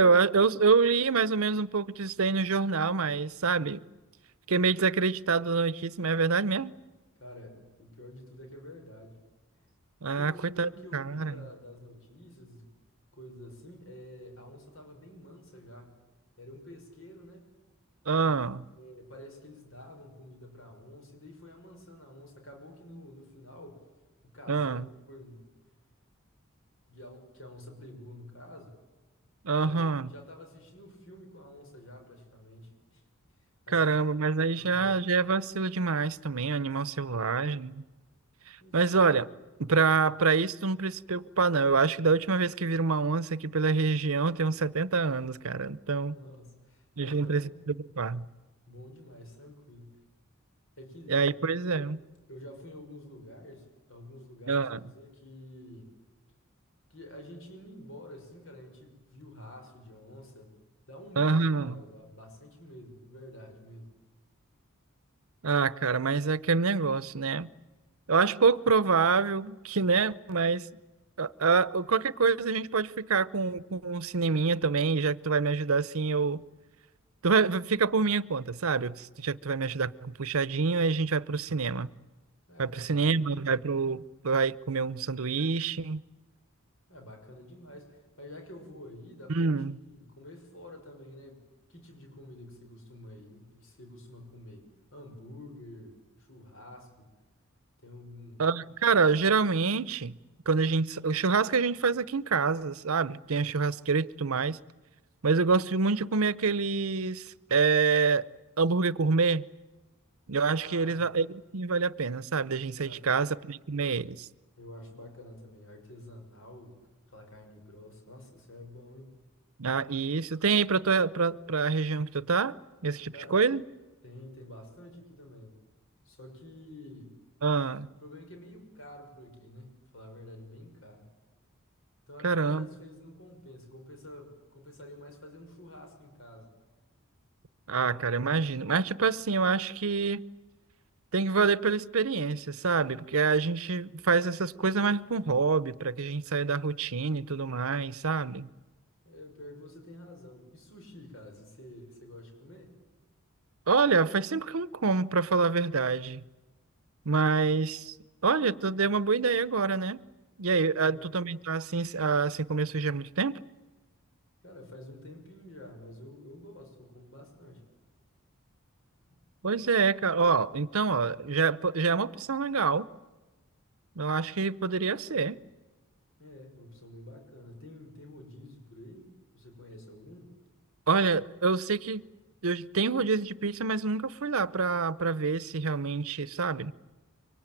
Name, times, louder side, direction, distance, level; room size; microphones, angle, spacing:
voice 1, 0.0-3.8 4.5-6.7 10.0-11.3 18.1-18.6 24.5-24.8 29.4-30.1 33.7-37.8 38.5-39.3 39.6-46.2 47.0-48.3 51.1-52.0 54.5-54.8 61.2-61.7 65.4-67.5 68.1-70.7 71.2-76.4 77.2-81.9 82.6-86.0 89.3-89.8 98.4-100.1 100.5-104.6 105.2-108.3 108.6-109.4 110.3-111.3 111.5-114.3 119.6-122.5 122.8-123.6 127.4-127.9 132.2-132.7 137.7-140.2 141.1-148.5 153.7-156.2 157.1-157.9 158.2-160.0 160.4-163.4 169.4-172.9 174.0-175.4 180.9-182.0 182.4-186.7, right 4 dB, 80° right, 0.8 m, -26 dB
voice 2, 7.2-9.2 10.1-12.7 13.1-16.1 16.4-17.5 18.2-18.3 18.8-23.8 24.2-25.5 26.9-28.8 29.5-33.0 33.7-34.1 34.3-34.9 37.0-37.3 38.6-38.8 46.1-47.5 48.7-50.0 50.8-51.9 52.3-55.9 56.9-60.5 60.9-63.9 82.5-83.4 86.9-91.4 91.7-97.1 97.8-98.5 110.6-111.1 112.8-113.1 114.6-119.1 123.1-123.4 124.0-125.5 126.0-127.2 128.0-131.1 132.1-136.5 149.0-152.7 160.7-161.1 164.4-167.6 176.2-180.3, left 1 dB, 65° left, 6.3 m, -49 dB
24.5 x 24.0 x 9.1 m
head